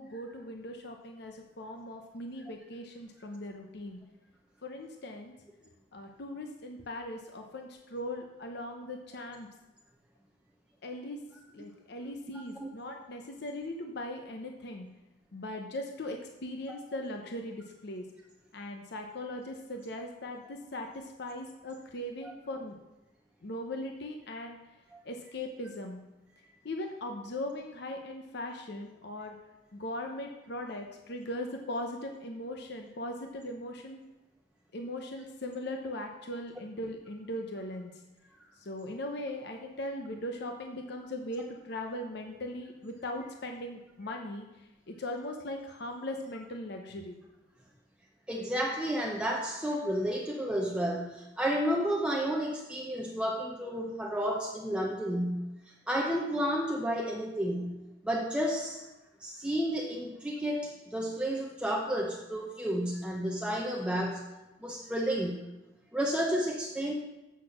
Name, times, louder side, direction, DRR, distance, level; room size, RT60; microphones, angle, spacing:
voice 1, 0.0-4.0 4.6-5.3 5.9-9.5 10.8-11.2 11.5-14.9 15.3-18.0 18.5-22.8 23.4-24.6 25.0-26.0 26.6-29.3 29.7-34.0 34.7-37.9 38.6-47.2, left 1 dB, 65° left, 3 dB, 0.8 m, -39 dB
voice 2, 48.3-55.5 55.9-58.8 59.2-64.2 64.6-65.4 65.9-66.9, equal, 5° right, -1 dB, 0.7 m, -31 dB
8.1 x 6.1 x 6.3 m, 1.0 s
head